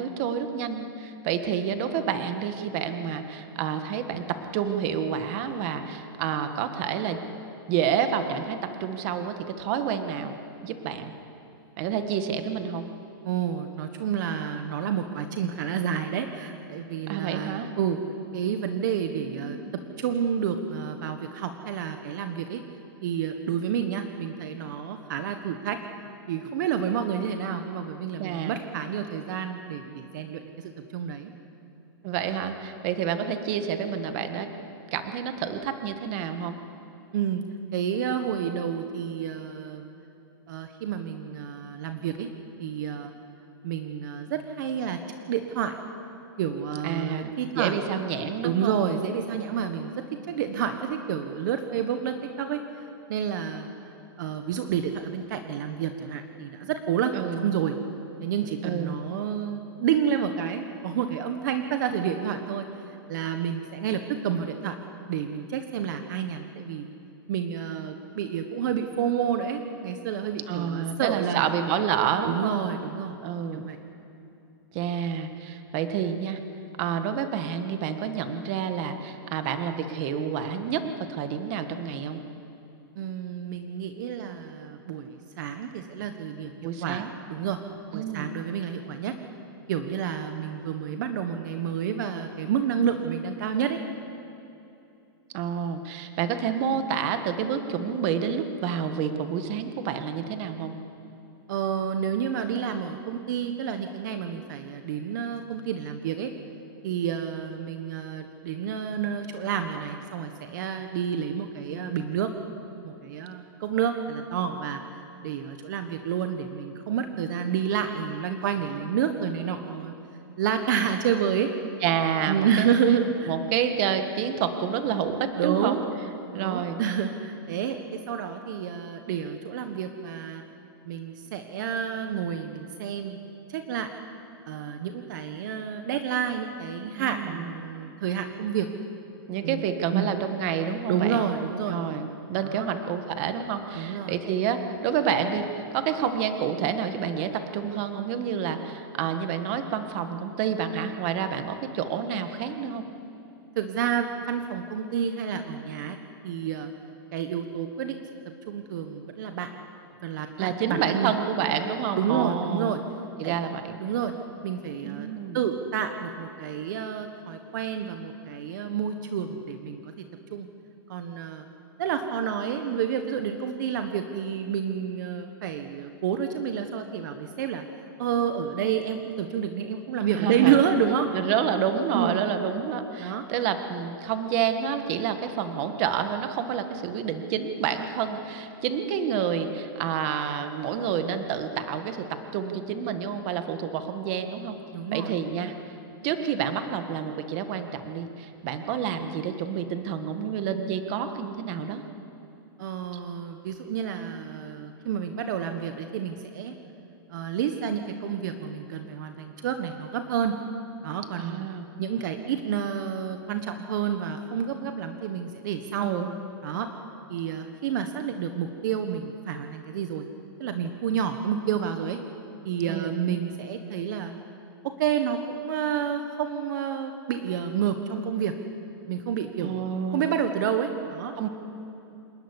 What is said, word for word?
nó trôi rất nhanh. Vậy thì á, đối với bạn đi, khi bạn mà, à, thấy bạn tập trung hiệu quả và, à, có thể là dễ vào trạng thái tập trung sâu á, thì cái thói quen nào giúp bạn? Bạn có thể chia sẻ với mình hông? Ồ, nói chung là nó là một quá trình khá là dài đấy. Tại vì À, vậy là hả? ừ, cái vấn đề để, ờ, tập trung được, ờ, vào việc học hay là cái làm việc ấy, thì, ờ, đối với mình nhá, mình thấy nó khá là thử thách. Thì không biết là với mọi người như thế nào, nhưng mà với mình là mình mất Chà. khá nhiều thời gian để để rèn luyện cái sự tập trung đấy. Vậy hả? Vậy thì bạn có thể chia sẻ với mình là bạn đã cảm thấy nó thử thách như thế nào hông? Ừm, cái, ơ, hồi đầu thì, ờ, ờ, khi mà mình, ờ, làm việc ấy, thì, ờ, mình, ờ, rất hay là check điện thoại, kiểu, ờ, À, thi dễ bị thoảng xao nhãng, đúng đúng rồi, hông? dễ bị xao nhãng mà mình rất thích check điện thoại, rất thích, kiểu, lướt Facebook, lướt TikTok ấy. Nên là, ờ, ví dụ để điện thoại ở bên cạnh để làm việc chẳng hạn, thì đã rất cố là tập trung Ừ. rồi. Thế nhưng chỉ cần Ừ. nó đinh lên một cái, có một cái âm thanh phát ra từ điện thoại thôi là mình sẽ ngay lập tức cầm vào điện thoại để mình check xem là ai nhắn. Tại vì mình, ờ, bị cũng hơi bị FOMO nữa ấy, ngày xưa là hơi bị, kiểu, Ờ, ờ, tức sợ là sợ là bị bỏ lỡ, đúng đúng rồi, đúng rồi, hông? Ừ. kiểu vậy. Chà, vậy thì nha, ờ, đối với bạn đi, bạn có nhận ra là, à, bạn làm việc hiệu quả nhất vào thời điểm nào trong ngày hông? Ừm, mình nghĩ là buổi sáng thì sẽ là thời điểm hiệu Buổi sáng. quả. Đúng rồi, buổi sáng đối với Ừm. mình là hiệu quả nhất. Kiểu như là, mình vừa mới bắt đầu một ngày mới và cái mức năng lượng của mình đang cao nhất ấy. Ồ, bạn có thể mô tả từ cái bước chuẩn bị đến lúc vào việc vào buổi sáng của bạn là như thế nào hông? Ờ, nếu như mà đi làm ở công ty, tức là những cái ngày mà mình phải, à, đến, ơ, công ty để làm việc ấy, thì, ờ, mình, ờ, đến, ơ, nơi chỗ làm này này, xong rồi sẽ đi lấy một cái, a, bình nước, một cái, a, cốc nước thật là to và để ở chỗ làm việc luôn để mình không mất thời gian đi lại loanh quanh để lấy nước rồi này nọ, la cà chơi bời ấy. Chà, Ừm. một cái một cái, ơ, chiến thuật cũng rất là hữu ích, đúng hông? Đúng, đúng. Rồi. Thế, thế sau đó thì, ờ, để ở chỗ làm việc và mình sẽ, a, ngồi mình xem, check lại, ờ, những cái, ơ, deadline, những cái hạn, Ừm. ừm, thời hạn công việc. Những cái Ừm, việc cần phải ừm. làm trong ngày, đúng hông Đúng bạn? rồi, đúng rồi. Rồi, lên kế Đó. hoạch cụ thể, đúng hông? Đúng rồi. Vậy thì á, đối với bạn đi, có cái không gian cụ thể nào giúp bạn dễ tập trung hơn hông? Giống như là, à, như bạn nói văn phòng công ty bạn hả? Ngoài ra bạn có cái chỗ nào khác nữa hông? Thực ra văn phòng công ty hay là ở nhà ấy, thì, ờ, cái yếu tố quyết định sự tập trung thường vẫn là bạn, vẫn là Là bạn chính bản bản thân mình. thân của bạn, đúng hông? Đúng rồi, đúng rồi. Ồ, thì ra Tại là vậy. đúng rồi, mình phải, ờ, Ừm. tự tạo được một cái, ơ, thói quen và một cái, ơ, môi trường để mình có thể tập trung. Còn, ờ, rất là khó nói với việc ví dụ đến công ty làm việc thì mình, ờ, phải, ờ, cố thôi chứ mình làm sao có thể bảo với sếp là "Ơ, ở đây em không tập trung được nên em không làm việc ở đây nữa", đúng không? Rất là đúng rồi, Ừm. rất là đúng đó. Đó. Tức là, ừm, không gian nó chỉ là cái phần hỗ trợ thôi, nó không phải là cái sự quyết định chính. Bản thân chính cái người à, mỗi người nên tự tạo cái sự tập trung cho chính mình chứ hông phải là phụ thuộc vào không gian, đúng hông? Đúng Vậy rồi. thì nha, trước khi bạn bắt đầu làm một việc gì đó quan trọng đi, bạn có làm gì để chuẩn bị tinh thần hông? Giống như lên dây cót hay như thế nào đó? Ờ, ví dụ như là khi mà mình bắt đầu làm việc đấy thì mình sẽ, ờ, list ra những cái công việc mà mình cần phải hoàn thành trước này, nó gấp hơn. Đó, còn À. những cái ít, ơ, quan trọng hơn và không gấp gáp lắm thì mình sẽ để sau. Ừ. Đó, thì, ờ, khi mà xác định được mục tiêu mình phải hoàn thành cái gì rồi, tức là mình thu nhỏ cái mục tiêu vào rồi ấy, thì, ờ, Ừ. mình sẽ thấy là ô kê, nó cũng, ơ, không, ơ, bị, ờ, ngợp trong công việc. Mình không bị, kiểu, không biết bắt Ồ! đầu từ đâu ấy. Đó. Không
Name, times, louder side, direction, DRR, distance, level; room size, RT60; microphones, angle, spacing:
voice 1, 0.0-7.2 7.7-10.3 10.6-11.1 11.8-12.9 17.1-17.7 19.2-19.7 28.2-28.6 32.0-34.5 34.9-36.6 46.8-48.7 57.1-57.5 58.6-59.0 70.5-72.7 73.2-73.7 74.7-76.4 76.8-80.8 81.1-82.2 86.6-87.1 87.9-88.4 95.3-100.7 121.8-122.8 123.3-125.8 126.3-126.8 136.9-137.5 139.3-141.3 141.7-152.9 160.4-162.8 163.2-163.8 164.8-165.4 180.1-180.6 181.1-194.6 194.9-195.5 196.0-201.8 211.2-211.7 215.8-216.1 222.7-223.2 229.4-230.0 231.2-231.3, right 8 dB, 40° right, 8 dB, 1.6 m, -29 dB
voice 2, 13.2-18.0 18.3-19.6 20.0-22.6 23.0-25.8 26.3-31.3 37.1-37.4 37.7-39.9 40.5-42.3 42.6-43.1 43.6-45.0 45.3-45.8 46.4-47.8 48.4-52.6 53.1-53.9 54.2-57.8 58.2-62.7 63.1-64.8 65.1-66.9 67.3-71.5 72.2-73.2 73.5-73.8 83.0-87.6 87.9-89.1 89.7-93.8 101.5-106.3 106.8-112.3 112.8-114.8 115.2-119.9 120.4-121.5 122.3-123.4 125.4-125.9 126.3-130.4 130.8-133.2 133.5-133.9 134.5-138.7 139.4-139.6 139.9-140.1 140.9-141.8 142.4-142.7 143.7-144.1 153.5-156.0 156.2-156.7 157.1-158.0 158.5-159.5 160.0-161.1 162.0-162.8 163.2-163.4 163.8-164.1 164.4-165.1 165.3-170.0 170.3-170.5 170.9-171.5 171.8-177.6 178.0-181.1 181.9-182.2 183.0-183.2 194.7-195.1 202.6-206.5 207.1-210.4 210.8-211.5 211.8-215.9 216.4-216.7 217.1-220.0 220.4-222.0 222.4-224.1 224.8-228.3 228.9-231.1, right 8 dB, 55° right, 7 dB, 1.3 m, -29 dB
27.0 x 11.5 x 9.9 m, 2.8 s
supercardioid pair, 160°, 12 cm